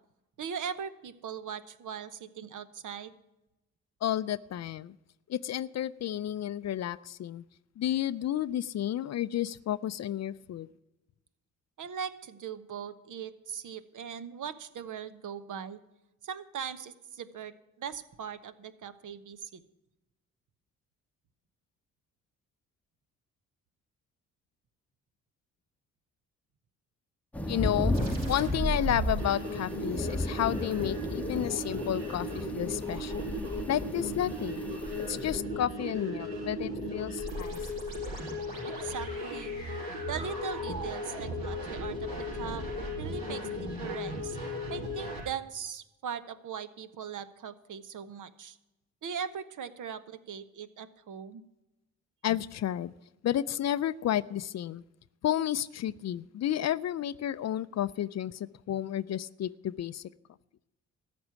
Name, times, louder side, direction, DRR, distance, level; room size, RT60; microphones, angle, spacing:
voice 1, 0.4-3.1 11.8-15.8 16.2-19.6 38.8-39.5 40.1-42.6 43.0-44.4 44.7-48.6 49.0-51.4, right 7 dB, 55° right, 13 dB, 1.0 m, -40 dB
voice 2, 4.0-4.9 5.3-7.4 7.8-10.7 27.5-28.0 28.3-33.3 33.7-34.6 35.1-37.7 52.2-52.9 53.2-54.8 55.2-60.0, left 11 dB, 45° left, 17 dB, 0.5 m, -31 dB
sound 1, 27.3-35.4, left 1 dB, 5° left, 0.9 m, -35 dB
sound 2, 27.9-45.2, left 1 dB, 70° right, 6.0 m, -35 dB
13.5 x 6.1 x 9.4 m, 0.95 s
hypercardioid pair, 45°, 37 cm